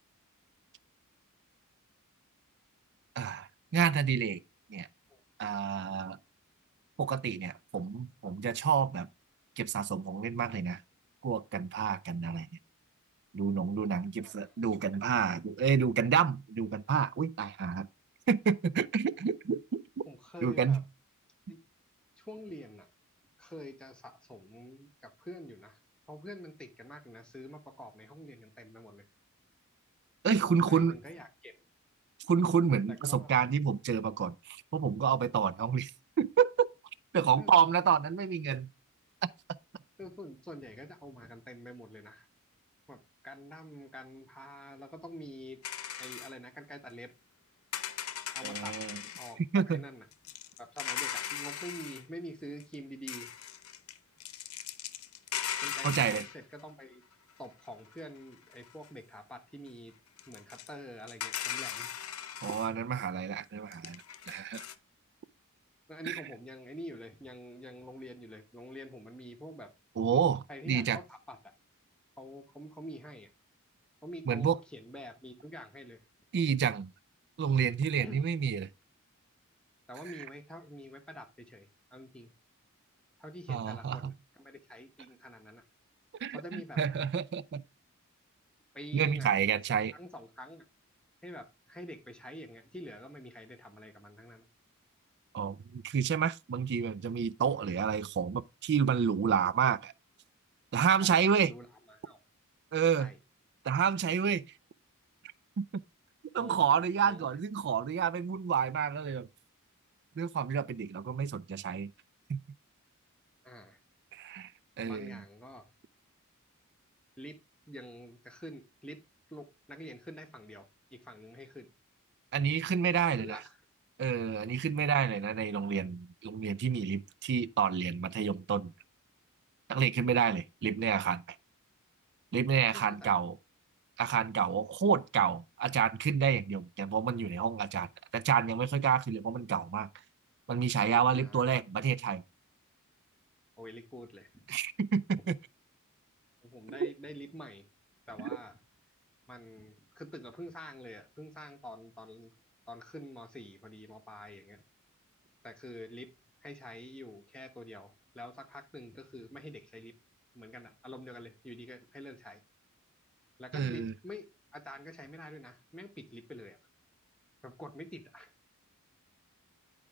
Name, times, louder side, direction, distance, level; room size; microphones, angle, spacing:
voice 1, 3.2-4.4 4.7-4.9 5.4-6.2 7.0-9.1 9.6-10.8 11.2-12.5 13.3-17.9 18.3-20.1 20.4-20.8 30.2-30.9 32.3-35.9 36.2-36.7 37.1-38.7 39.2-39.3 48.4-49.0 49.5-49.8 55.8-56.3 62.4-64.6 66.1-66.2 70.0-71.0 74.3-74.6 76.3-76.9 77.4-78.7 83.5-84.1 86.2-87.6 88.9-89.9 95.3-99.9 100.7-101.5 102.7-103.1 103.6-104.5 105.6-105.7 106.3-109.3 110.2-111.9 112.3-112.4 114.1-114.5 114.8-115.2 122.3-123.4 124.0-128.7 129.7-131.2 132.3-133.3 134.0-137.9 138.1-139.9 140.5-142.2 144.5-145.4 146.7-146.9 148.2-148.3 163.5-163.9, right 7 dB, 50° right, 0.4 m, -29 dB
voice 2, 20.1-20.8 21.5-21.6 22.2-22.9 23.4-25.8 26.1-29.0 30.2-31.5 32.9-33.3 37.4-37.7 40.0-42.3 42.9-45.6 46.0-47.1 48.3-48.8 49.2-49.4 49.7-50.1 50.6-53.3 55.6-57.0 57.4-59.9 60.3-61.9 65.9-69.7 70.5-71.5 72.2-73.3 74.0-76.0 78.0-78.2 79.9-82.3 83.2-85.6 86.3-86.8 88.7-89.3 89.9-90.7 91.2-94.5 101.0-102.2 102.9-103.2 106.4-106.6 107.0-107.3 113.4-113.8 114.9-115.7 117.2-117.4 117.7-119.0 119.3-121.7 123.1-123.6 132.7-133.1 141.1-141.5 143.6-144.4 146.4-147.7 148.1-148.6 149.3-152.3 152.7-154.6 155.4-156.1 156.4-159.9 160.3-162.4 163.4-164.3 164.5-166.6 167.4-168.3, equal, 5° left, 1.0 m, -47 dB
sound 1, 45.6-46.3 47.7-49.4 50.1-52.0 52.6-52.7 53.1-56.6 57.4-57.5 57.9-58.0 58.5-58.9 60.2-60.7 61.1-62.7 63.7-64.7, left 9 dB, 75° left, 0.7 m, -39 dB
10.5 x 4.9 x 3.5 m
head